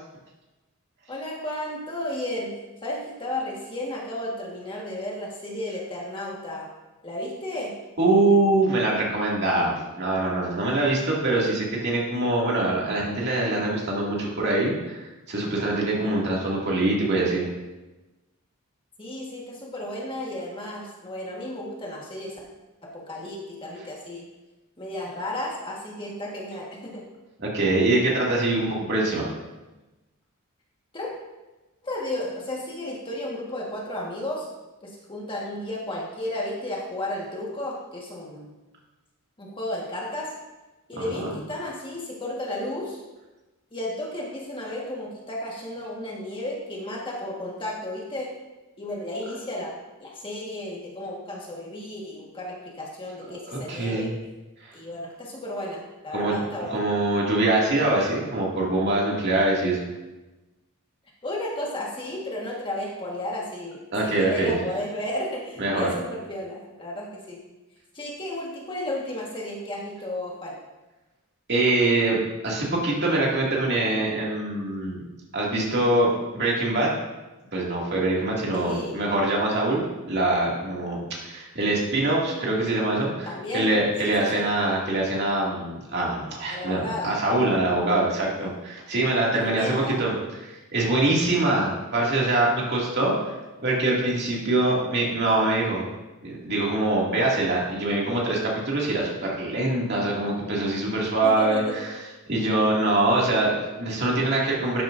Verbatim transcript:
Hola Juan, ¿todo bien? ¿Sabés que estaba recién, acabo de terminar de ver la serie del Eternauta? ¿La viste? Uh, me la han recomendado. No, no, no, no me la he visto, pero sí sé que tiene como, bueno, a la, a la gente le, le anda gustando mucho por ahí. Se supuestamente tiene como un trasfondo político y así. Sí, sí, está súper buena y además, bueno, a mí me gustan las series apocalípticas, viste, así, medias raras, así que está genial. Ok, ¿y de qué trata así un poco por encima? Trata de, o sea, sigue la historia de un grupo de cuatro amigos que se juntan un día cualquiera, viste, a jugar al truco, que es un, un juego de cartas, y de bien que Ajá. están así, se corta la luz. Y al toque empiezan a ver como que está cayendo una nieve que mata por contacto, ¿viste? Y bueno, de ahí inicia la, la serie de cómo buscan sobrevivir y buscar la explicación de qué es esa Ok. nieve. Y bueno, está súper buena, la Como, verdad está buena. como lluvia ácida o así, como por bombas nucleares y eso. Una cosa así, pero no te la voy a spoilear, así Ok, si ok, querés la podés ver. Está mejor. súper piola, la verdad es que sí. Che, ¿qué ulti- ¿cuál es la última serie que has visto vos, Juan? Eh, hace poquito, mira que me terminé. en- ¿Has visto Breaking Bad? Pues no fue Breaking Bad, sino Sí, Mejor llama a Saúl, la, como el spin-off, creo que se llama eso, que le, también, que le sí, hacen sí, a, que le hacen a, a, al a abogado. Saúl, al abogado, exacto. Sí, me la terminé hace Tremenda. poquito. Es buenísima, parce, o sea, me costó, porque al principio mi, mi mamá me dijo, eh, digo como, véasela, y yo me vi como tres capítulos y era súper lenta, o sea, como que empezó así súper suave, y yo, no, o sea, esto no tiene nada que ver con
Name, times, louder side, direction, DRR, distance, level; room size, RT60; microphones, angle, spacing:
voice 1, 1.1-2.5 2.8-6.7 7.0-7.7 19.0-22.3 22.8-24.2 24.8-27.0 30.9-31.1 31.8-34.5 34.8-38.5 39.4-40.3 40.9-43.0 43.7-48.3 48.8-54.1 54.7-56.8 61.2-63.8 64.1-67.4 67.9-70.6 78.5-79.0 83.2-83.7 84.0-84.4 86.5-87.1 89.3-90.0 101.2-101.8, left 1 dB, 25° left, -3 dB, 1.6 m, -33 dB
voice 2, 8.0-17.5 27.4-29.3 41.0-41.3 53.3-54.1 54.6-54.7 56.1-56.4 56.7-59.9 63.9-64.6 65.6-65.9 71.5-75.0 75.3-76.9 77.5-93.3 93.6-95.9 96.2-101.9 102.3-104.8, right 2 dB, 50° right, -4 dB, 2.4 m, -24 dB
12.5 x 9.2 x 2.7 m, 1.1 s
head